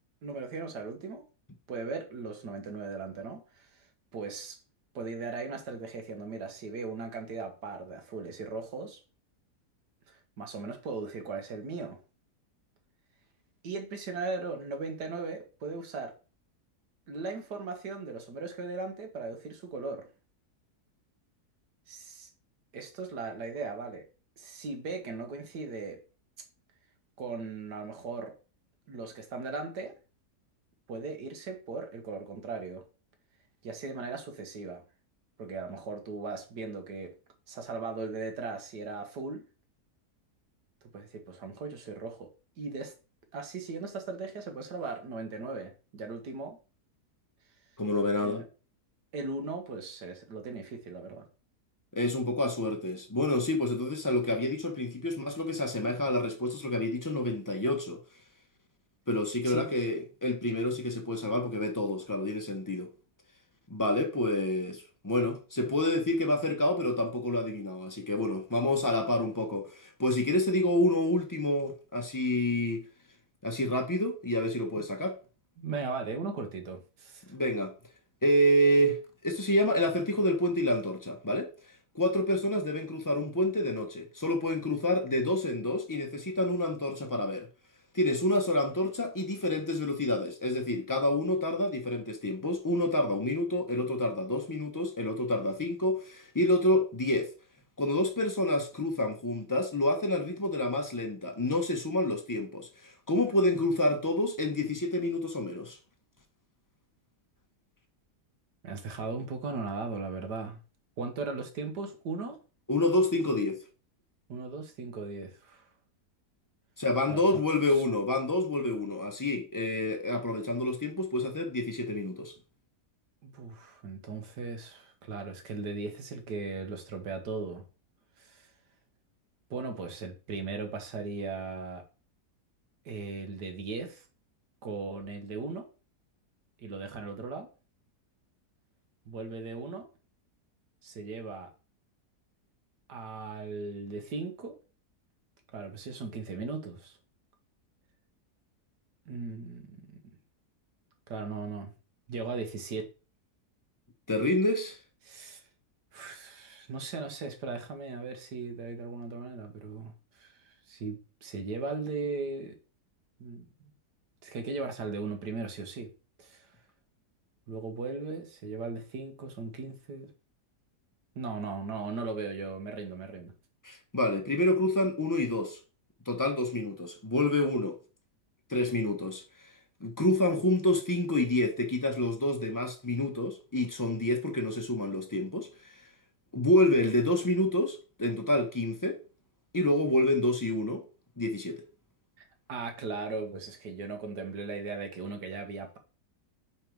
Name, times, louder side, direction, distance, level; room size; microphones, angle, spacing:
voice 1, 0.2-1.2 1.7-3.7 4.1-4.6 5.0-9.0 10.1-12.0 13.6-16.1 17.1-20.1 21.9-22.3 22.7-24.1 24.4-26.0 27.2-28.3 28.9-30.0 30.9-32.8 33.6-34.8 35.4-37.2 37.5-39.4 40.9-42.9 43.3-46.6 48.2-48.4 49.1-51.3 59.4-59.7 75.6-77.2 108.6-110.6 111.0-112.4 114.3-115.7 117.1-117.2 123.2-127.6 128.2-128.5 129.5-131.8 132.9-134.0 134.6-135.7 136.6-137.5 139.1-139.9 140.8-141.5 142.9-144.6 145.5-147.0 149.1-150.0 151.1-151.7 152.1-152.8 155.0-155.4 155.9-160.4 160.7-162.5 163.2-163.7 164.2-165.9 166.2-166.5 167.5-170.1 171.2-173.3 192.5-195.8, right 4 dB, 85° right, 1.7 m, -38 dB
voice 2, 47.8-48.4 51.9-58.0 59.1-62.9 63.7-72.8 73.4-75.1 77.3-77.7 78.2-81.5 81.9-87.5 87.9-97.3 97.8-105.8 112.7-113.6 116.8-122.3 154.1-154.8 173.6-175.6 176.1-177.8 178.5-179.2 179.8-185.5 186.3-189.0 189.5-190.8 191.2-191.6, left 1 dB, 20° left, 0.5 m, -28 dB
5.1 x 4.2 x 4.6 m
omnidirectional pair, 1.7 m